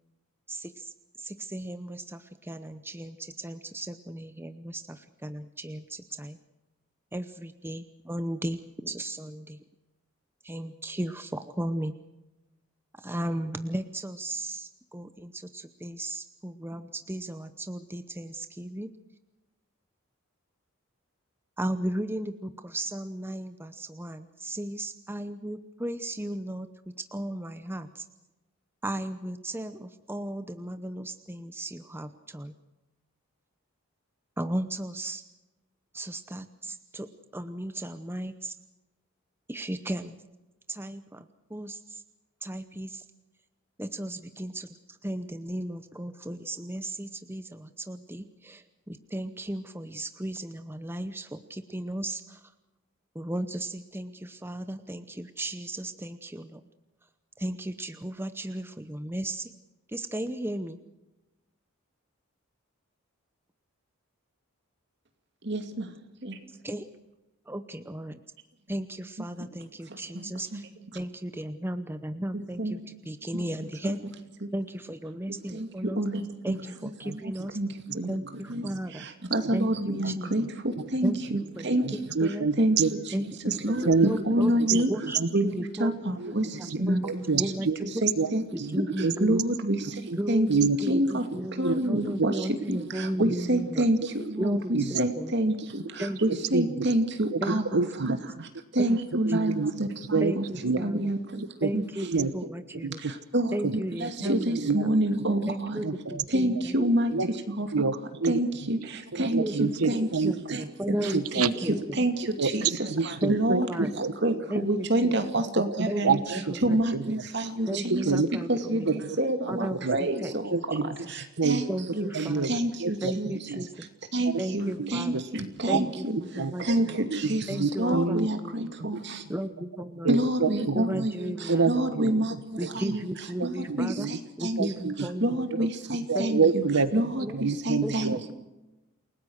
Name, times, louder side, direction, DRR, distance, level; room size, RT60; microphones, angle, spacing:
voice 1, 0.5-6.4 7.1-9.6 10.4-12.0 13.0-18.9 21.6-26.7 27.1-28.0 28.8-32.5 34.4-35.2 35.9-37.1 37.3-38.5 39.5-40.1 40.7-42.0 42.4-43.0 43.8-52.4 53.1-56.6 57.4-59.5 59.9-60.8 66.6-66.9 67.5-68.2 68.7-70.6 70.9-72.8 73.1-74.0 74.5-76.0 76.4-77.6 78.0-79.1 79.5-80.5 81.0-81.7 82.2-82.5 83.1-83.6 83.8-86.2 86.6-87.9 88.7-89.4 90.2-93.9 94.4-95.3 96.0-96.8 97.4-97.8 98.8-99.0 99.3-99.7 100.2-101.0 101.6-102.1 102.3-103.0 103.5-104.6 105.5-106.8 107.1-107.2 109.4-109.7 110.2-111.2 111.6-111.8 113.2-113.9 114.5-115.1 115.9-116.0 116.5-116.8 117.0-117.1 117.7-118.9 119.5-120.9 121.7-122.6 123.0-123.9 124.4-125.2 125.7-125.9 126.3-127.0 127.5-128.9 129.3-130.3 130.7-131.9 132.6-134.1 134.4-135.7 136.1-136.5 137.2-137.4 137.8-137.9, right 1 dB, 10° right, 9 dB, 0.8 m, -35 dB
voice 2, 65.4-65.9 66.2-66.4 69.9-70.6 72.3-72.8 73.3-73.4 73.8-74.0 74.4-74.5 75.3-77.2 77.5-77.7 77.9-78.1 78.5-78.6 78.9-82.1 82.6-82.8 83.2-84.9 85.3-87.2 88.0-88.4 88.7-90.5 90.9-91.2 91.6-92.3 92.7-98.2 98.7-100.4 100.8-101.4 101.7-101.8 103.0-105.8 106.3-107.2 107.5-107.7 108.2-110.1 110.5-116.2 116.6-118.0 118.5-120.5 121.1-123.4 124.1-126.2 126.6-129.2 130.1-133.1 133.4-134.9 135.2-136.6 136.9-137.2 137.6-138.3, right 1 dB, 50° right, 6 dB, 2.6 m, -28 dB
voice 3, 77.9-78.3 79.5-79.6 80.0-80.1 80.8-80.9 81.8-82.9 83.9-84.1 84.7-84.8 85.0-85.3 86.2-86.3 86.7-86.8 87.0-87.8 88.2-88.3 88.6-89.4 90.1-90.2 90.5-91.0 91.6-91.8 92.2-92.3 94.7-95.1 96.5-96.9 97.3-98.4 99.2-100.3 100.6-100.8 101.4-101.7 102.0-102.3 102.7-103.1 103.6-103.7 104.2-104.8 105.2-105.3 105.8-106.2 107.1-107.3 107.7-108.3 108.6-108.7 109.1-110.6 111.1-111.5 112.4-113.6 114.0-114.1 116.0-117.2 118.0-118.3 118.9-119.2 119.7-120.0 120.5-120.9 121.4-121.6 122.1-122.5 122.8-123.6 124.2-124.4 124.8-125.2 125.7-125.8 126.3-126.5 126.9-128.3 128.8-129.0 129.6-129.7 130.0-131.1 131.5-132.1 133.4-134.1 134.6-135.7 136.1-138.2, right 4 dB, 90° right, 13 dB, 1.0 m, -28 dB
29.0 x 18.5 x 6.5 m, 1.0 s
head